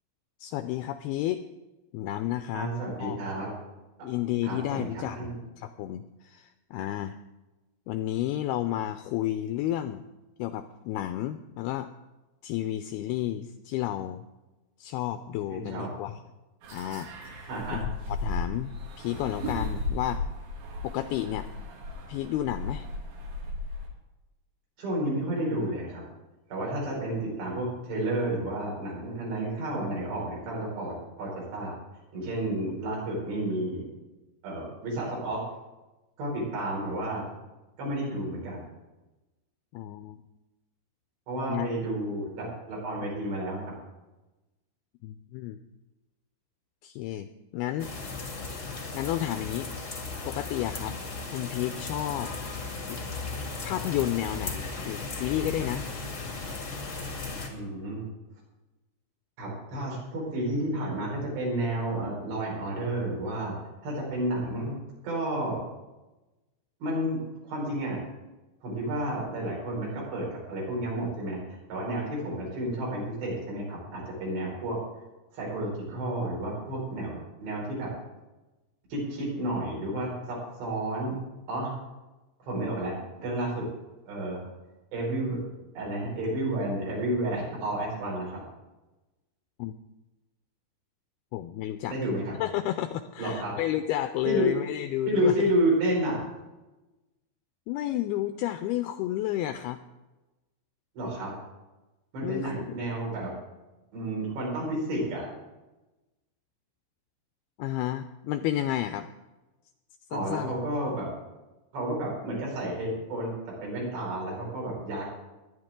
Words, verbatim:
สวัสดีครับพีคผมดำนะครับ สวัสดีครับยินดีครับที่ได้สวัสดีครับรู้จักครับผมอ่าวันนี้เรามาคุยเรื่องเกี่ยวกับหนังแล้วก็ทีวีซีรีส์ที่เราชอบดูชื่นชอบกันดีกว่าอ่าอ่าฮะขอถามพีคก่อนแล้วกันว่าปกติเนี่ยพีคดูหนังไหมช่วงนี้ไม่ค่อยได้ดูเลยครับแต่ว่าถ้าจะเป็นติดตามพวกเทรลเลอร์หรือว่าหนังอันไหนเข้าอันไหนออกเนี่ยก็จะพอพอจะทราบอย่างเช่นล่าสุดนี่มีเอ่อวิสัทออฟก็ติดตามแต่ว่าก็ไม่ได้ดูเหมือนกันอ่าเพราะว่าไปเนี่ยดูจากละครเวทีมาแล้วครับอืมโอเคงั้นงั้นต้องถามอย่างนี้ปกติอะครับคุณพีคชอบ ภาพยนตร์แนวไหนหรือซีรีส์ก็ได้นะอืม ครับถ้าพวกซีรีส์ที่ผ่านมาก็จะเป็นแนวเอ่อ Law and Order หรือว่าถ้าจะเป็นหนังก็มันความจริงอ่ะผมคิดว่าหลายๆคนมันก็เปิดกับอะไรพวกเนี้ยหมดใช่ไหมแต่ว่าแนวที่ผมมันชื่นชอบเป็นพิเศษใช่ไหมครับอาจจะเป็นแนวพวก psychological หรือว่าพวกแนวแนวที่แบบคิดคิดหน่อยหรือว่าซับซ้อนอ๋อผมนึกออกแล้วเรื่องล่าสุดเอ่อ every อะไรนะ everyone everywhere all as one นะครับ อืมผมไม่รู้จัก ได้ดูไหมครับหรอครับ ไม่รู้จักเลพี่รู้ยไม่ได้ดูพี่ด้วยรู้ซี่รู้เด้นอ่ะไม่รู้จักไม่คุ้นเลยอะครับหรอครับมันเป็นหนังไม่คุ้นแนวแบบอืมควอนตัมฟิสิกส์อ่ะอ่าฮะมันเป็นยังไงอะครับสอ๋อแล้ั้นวเขาก็แบบเขาก็แบบเหมือนกับใส่เฮดโฟนแต่เป็นแว่นตาแล้วเขาก็แบบยักษ์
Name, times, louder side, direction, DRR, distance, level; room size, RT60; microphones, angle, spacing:
voice 1, 0.4-1.4 1.9-2.7 3.0-3.2 4.0-5.2 5.6-7.2 7.9-10.0 10.4-11.9 12.4-14.2 14.8-16.2 16.7-20.2 20.8-21.5 22.1-22.9 39.7-40.2 41.5-41.7 45.0-45.6 46.8-47.9 48.9-49.7 50.3-50.9 51.3-52.3 52.9-53.0 53.6-55.8 89.6-89.8 91.3-91.9 92.4-95.5 97.7-99.8 102.2-102.8 107.6-109.1 110.1-110.5, left 13 dB, 85° left, 10 dB, 2.3 m, -31 dB
voice 2, 2.5-3.5 4.4-5.3 15.5-15.9 17.5-17.8 24.8-26.0 26.5-31.7 32.1-33.8 34.4-35.4 36.2-37.3 37.8-38.7 41.3-43.7 52.2-52.3 57.5-58.1 59.4-63.6 63.8-64.8 65.0-65.6 66.8-68.0 68.6-71.4 71.7-74.8 75.3-77.9 78.9-81.2 81.5-81.7 82.4-83.7 84.1-84.4 84.9-85.4 85.8-88.4 91.9-92.3 93.2-93.5 94.3-94.5 95.1-96.2 101.0-101.3 102.1-103.3 103.9-105.3 110.1-111.1 111.7-115.0, right 1 dB, 75° right, -3 dB, 7.4 m, -31 dB
sound 1, 16.6-23.9, left 2 dB, 55° right, 4.2 m, -35 dB
Hearing rain, 47.8-57.5, left 3 dB, 60° left, 0.7 m, -36 dB
22.0 x 10.5 x 3.8 m, 1.1 s
omnidirectional pair, 5.1 m